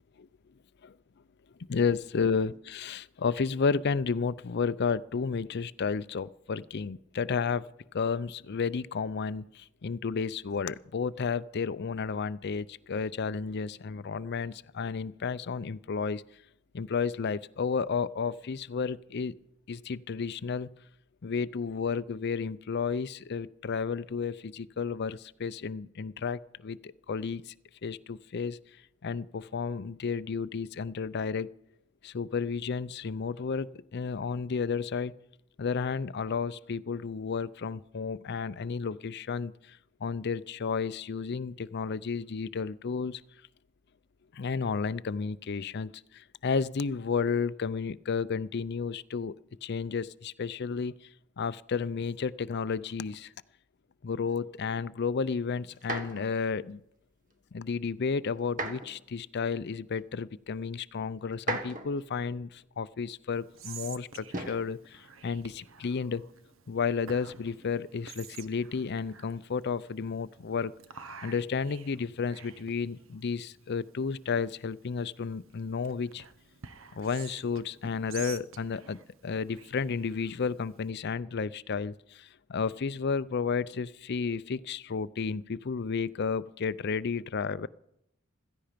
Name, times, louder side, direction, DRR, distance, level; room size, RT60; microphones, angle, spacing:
voice 1, 1.7-7.7 7.9-16.2 16.7-19.3 19.7-20.7 21.2-27.5 27.8-28.6 29.0-31.5 32.0-35.1 35.6-43.2 44.3-49.3 49.6-50.9 51.4-53.3 54.0-56.8 57.5-66.2 66.7-70.7 71.2-76.2 77.0-87.7, left 5 dB, 55° left, 16 dB, 0.5 m, -32 dB
Chair Falling, 55.8-56.3 58.5-59.0 60.0-60.1 61.3-62.1 64.3-64.7 65.9-66.3, right 2 dB, 40° right, 1.4 m, -35 dB
Whispering, 63.3-80.9, right 7 dB, 70° right, 0.9 m, -50 dB
16.0 x 14.5 x 5.1 m, 0.78 s
head